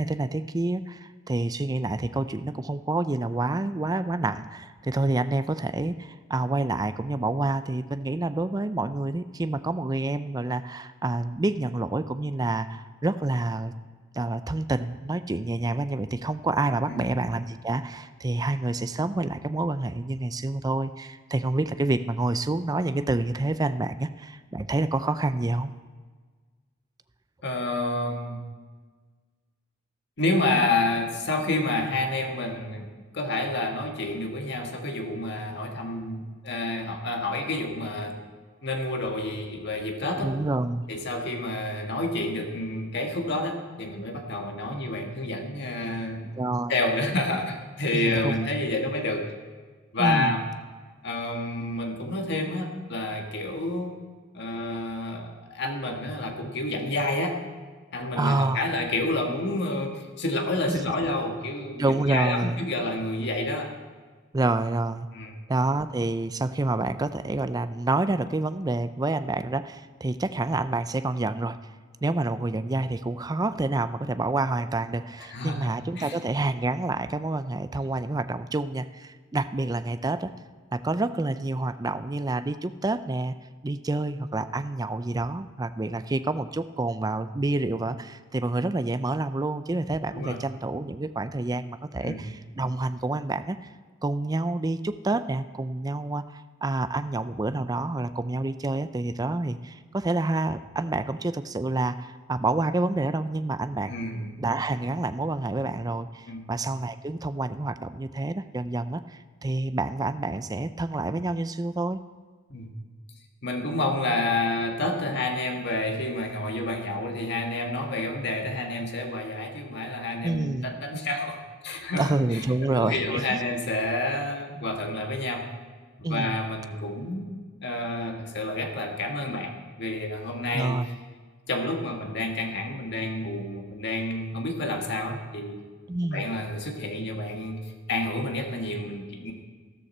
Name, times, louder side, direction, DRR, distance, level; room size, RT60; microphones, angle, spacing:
voice 1, 0.0-13.7 14.1-25.7 40.2-40.8 46.4-46.8 47.9-48.3 50.0-50.4 58.1-58.6 60.7-60.9 61.8-62.6 64.3-65.1 65.5-71.6 72.0-80.3 80.7-83.3 83.6-93.7 94.0-103.9 104.4-112.0 120.2-120.7 122.0-123.4 126.0-126.4 130.5-130.9 135.9-136.3, right 2 dB, 20° right, 11 dB, 0.4 m, -28 dB
voice 2, 27.4-28.4 30.2-32.8 33.1-38.2 38.6-40.3 40.9-46.2 46.7-49.3 49.9-50.4 51.0-54.0 54.3-57.4 57.9-63.7 65.1-65.3 75.3-75.7 76.0-76.2 90.1-90.4 92.0-92.2 103.9-104.3 106.3-106.4 112.5-112.7 113.4-125.5 126.0-127.3 127.6-130.8 131.5-135.6 136.1-139.3, left 2 dB, 55° left, 3 dB, 1.6 m, -29 dB
13.0 x 13.0 x 4.3 m, 1.5 s
head